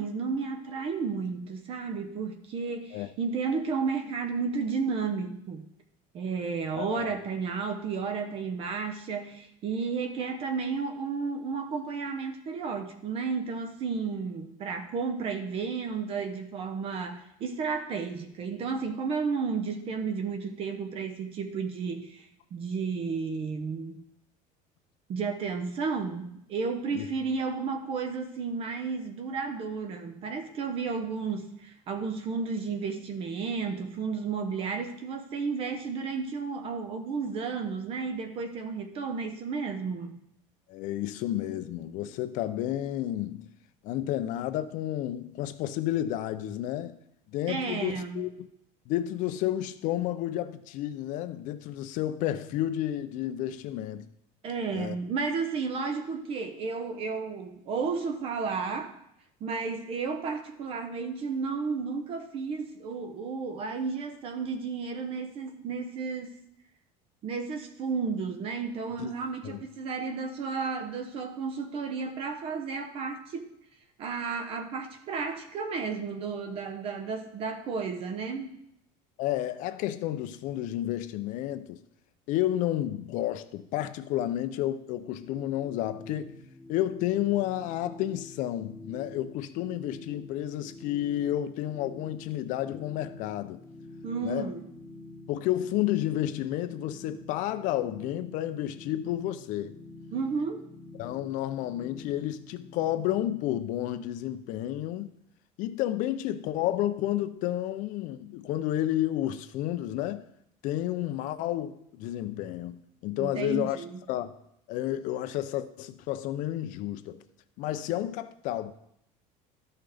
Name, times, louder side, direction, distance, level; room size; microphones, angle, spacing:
voice 1, 0.0-5.7 6.1-24.0 25.1-40.2 47.5-48.2 54.4-58.9 59.4-66.4 67.2-73.5 74.0-78.5 94.0-94.6 100.1-100.7 113.2-114.0, right 5 dB, 35° right, 0.7 m, -32 dB
voice 2, 6.7-7.2 26.9-27.1 40.7-43.5 43.8-47.0 47.3-48.5 48.9-54.1 54.7-54.9 69.0-69.1 69.4-69.6 79.2-81.8 82.3-86.3 86.7-93.6 94.2-94.5 95.3-99.8 101.0-105.1 105.6-110.2 110.6-114.3 114.7-117.2 117.6-118.7, left 13 dB, 50° left, 0.5 m, -31 dB
sound 1, 85.2-103.4, left 2 dB, 5° left, 2.1 m, -47 dB
13.0 x 5.7 x 3.4 m
cardioid pair, 175°, 16 cm